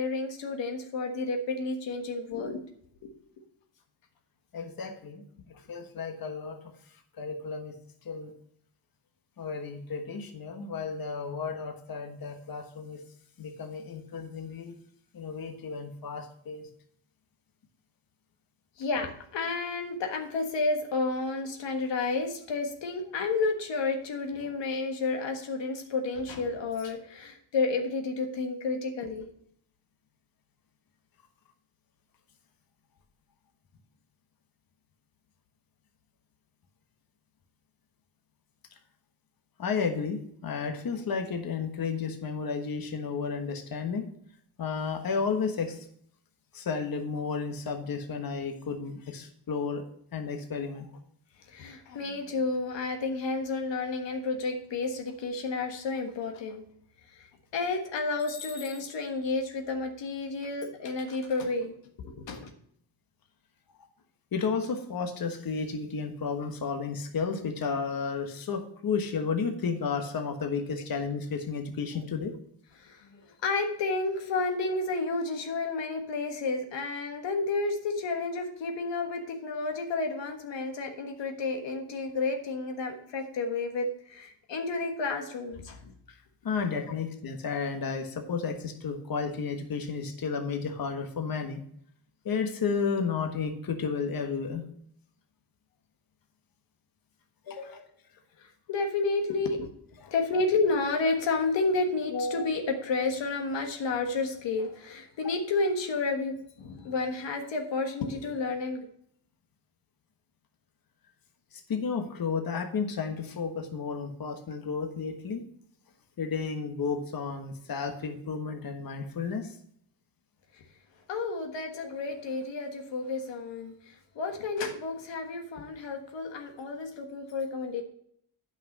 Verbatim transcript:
preparing students for the rapidly changing world. Exactly. It feels like a lot of curriculum is still very traditional, while the world outside the classroom is becoming increasingly innovative and fast paced. Yeah, and the emphasis on standardized testing, I'm not sure it truly measure a student's potential or their ability to think critically. I agree. Uh, it feels like it encourages memorization over understanding. Uh, I always ex- excelled more in subjects when I could explore and experiment. Me too. I think hands-on learning and project-based education are so important. It allows students to engage with the material in a deeper way. It also fosters creativity and problem solving skills, which are so crucial. What do you think are some of the biggest challenges facing education today? I think funding is a huge issue in many places, and then there's the challenge of keeping up with technological advancements and integrate- integrating them effectively with into the classrooms. Ah, that makes sense. And I suppose access to quality education is still a major hurdle for many. It's uh, not equitable everywhere. Definitely, definitely not. It's something that needs to be addressed on a much larger scale. We need to ensure everyone has the opportunity to learn and Speaking of growth, I've been trying to focus more on personal growth lately, reading books on self improvement and mindfulness. oh, that's a great area to focus on. What kind of books have you found helpful? I'm always looking for recommendations.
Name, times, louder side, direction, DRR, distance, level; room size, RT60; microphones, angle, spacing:
voice 1, 0.0-2.6 3.0-3.1 18.8-29.3 51.5-56.6 57.1-62.5 72.8-85.9 86.9-87.0 97.5-97.8 98.4-99.7 100.0-108.9 121.1-127.8, left 3 dB, 90° left, 3 dB, 1.5 m, -31 dB
voice 2, 4.5-5.2 5.7-6.6 7.2-7.7 8.0-8.3 9.4-13.0 13.4-14.7 15.1-16.6 39.6-44.1 44.6-45.8 46.5-49.8 50.1-50.9 64.3-72.3 86.1-86.2 86.4-91.6 92.2-94.6 97.5-97.6 100.0-100.1 111.7-115.4 116.2-119.5, left 5 dB, 55° left, 5 dB, 1.4 m, -32 dB
8.9 x 5.9 x 5.3 m, 0.64 s
cardioid pair, 105°, 43 cm